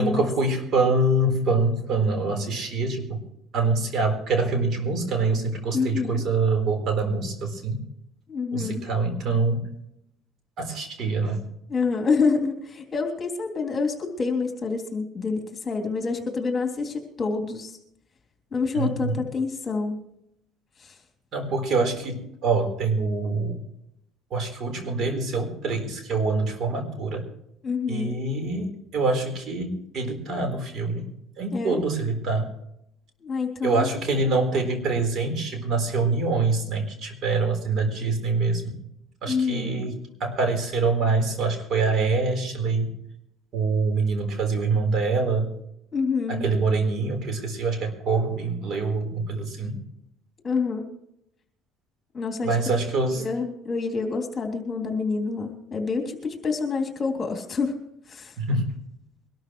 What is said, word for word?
Eu nunca fui fã, fã, fã, não. Eu assistia, tipo, anunciava, porque era filme de música, né? Eu sempre gostei de Uhum. coisa voltada à música, assim, Uhum. musical, então assistia, né? Aham. Eu fiquei sabendo, eu escutei uma história assim dele ter saído, mas eu acho que eu também não assisti todos. Não me chamou tanta Uhum. atenção. Não, porque eu acho que, ó, tem o. Eu acho que o último deles é o três, que é o ano de formatura. Uhum. E eu acho que ele tá no filme. Em É? todos ele tá. Ah, Eu então. acho que ele não teve presente, tipo, nas reuniões, né, que tiveram, assim, da Disney mesmo. Acho Uhum. que apareceram mais, eu acho que foi a Ashley, o menino que fazia o irmão dela, aquele Uhum. moreninho que eu esqueci, eu acho que é Corbin Bleu, uma coisa assim. Aham. Nossa, acho que Mas eu acho que eu os. iria, eu iria gostar do irmão da menina lá. É bem o tipo de personagem que eu gosto.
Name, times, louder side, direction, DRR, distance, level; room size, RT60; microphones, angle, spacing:
voice 1, 0.0-3.2 3.5-7.9 8.5-9.7 10.6-11.4 18.7-19.2 21.3-23.6 24.3-27.3 27.9-31.1 31.4-32.5 33.6-38.8 39.2-42.9 43.5-45.5 46.3-49.8 52.4-53.2 58.4-58.7, right 3 dB, 50° right, 5 dB, 4.2 m, -25 dB
voice 2, 5.7-6.2 8.3-8.8 11.7-17.8 18.5-20.0 20.8-21.0 27.6-28.1 31.5-31.8 33.2-33.9 39.2-39.8 45.9-46.4 50.4-50.9 52.1-52.6 53.2-57.8 58.1-58.3, left 4 dB, 30° left, 3 dB, 3.2 m, -27 dB
23.5 x 13.0 x 3.2 m, 0.77 s
cardioid pair, 115°, 0 cm